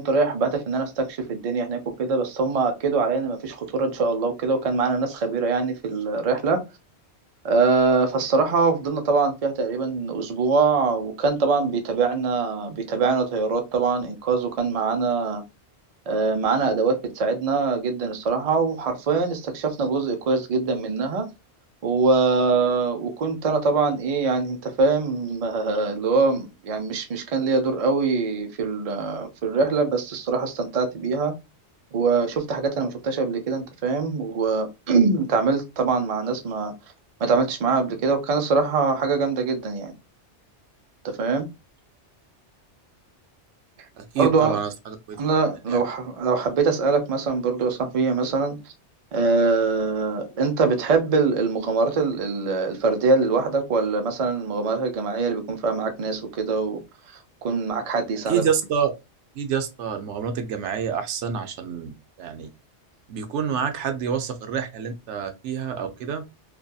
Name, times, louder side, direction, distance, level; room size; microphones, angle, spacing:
voice 1, 0.0-6.6 7.4-15.4 16.1-21.3 21.8-31.3 31.9-36.7 37.2-39.9 41.0-41.5 44.2-44.6 45.2-48.6 49.1-56.8 57.4-58.4, right 4 dB, 45° right, 0.5 m, -23 dB
voice 2, 44.0-45.0 45.7-45.8 58.3-58.9 59.4-62.5 63.1-66.2, right 7 dB, 80° right, 0.9 m, -27 dB
2.6 x 2.6 x 2.2 m
omnidirectional pair, 1.2 m